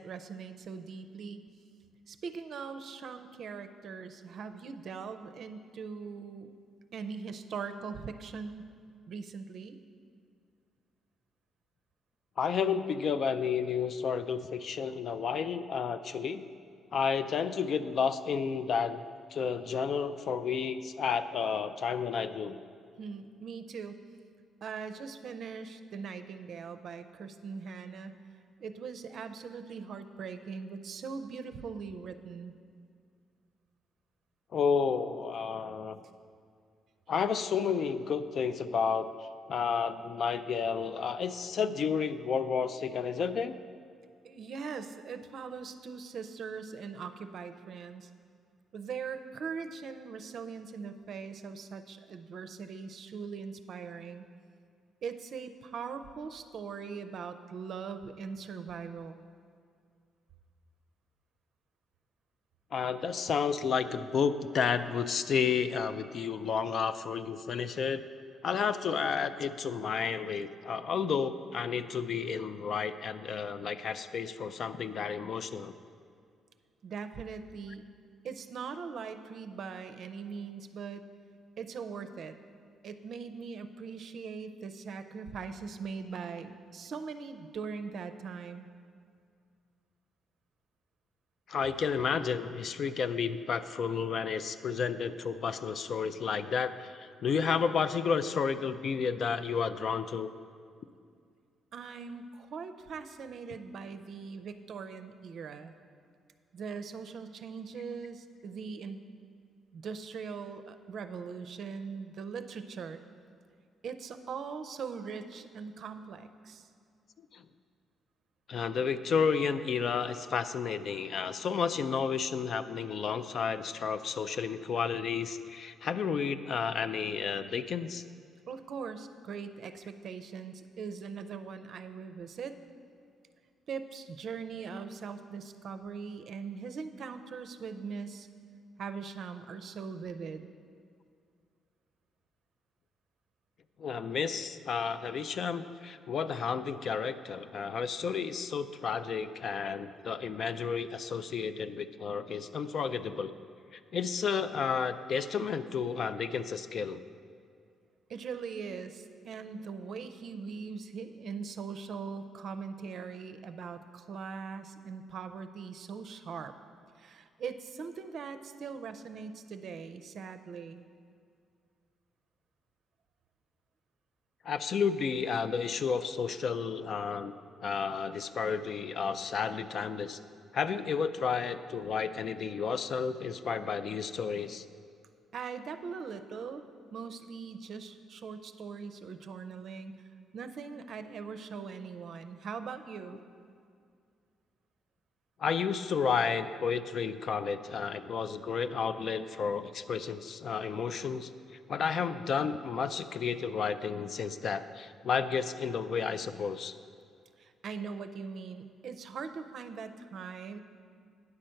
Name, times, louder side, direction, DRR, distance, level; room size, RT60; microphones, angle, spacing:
voice 1, 0.0-1.5 2.1-6.5 6.9-8.7 9.1-9.8 23.0-24.1 24.6-28.2 28.6-32.5 44.2-48.1 48.7-54.3 55.0-59.2 76.8-77.9 78.2-81.1 81.6-82.4 82.8-88.7 101.7-105.7 106.5-109.0 109.7-113.0 113.8-116.7 128.5-132.6 133.7-138.3 138.8-140.5 158.1-166.5 167.0-170.9 185.3-186.6 186.9-190.0 190.3-193.2 207.4-210.6, right 5 dB, 60° right, 10 dB, 0.5 m, -41 dB
voice 2, 12.4-16.4 16.9-19.0 19.3-22.6 34.5-36.0 37.1-43.6 62.7-68.0 68.4-75.7 91.5-100.3 117.3-117.4 118.5-128.0 143.8-153.3 153.7-157.0 174.4-177.3 177.6-180.2 180.5-184.6 195.4-201.3 201.7-206.7, left 6 dB, 60° left, 12 dB, 0.3 m, -31 dB
9.5 x 4.4 x 6.4 m, 2.2 s
cardioid pair, 90°, 0 cm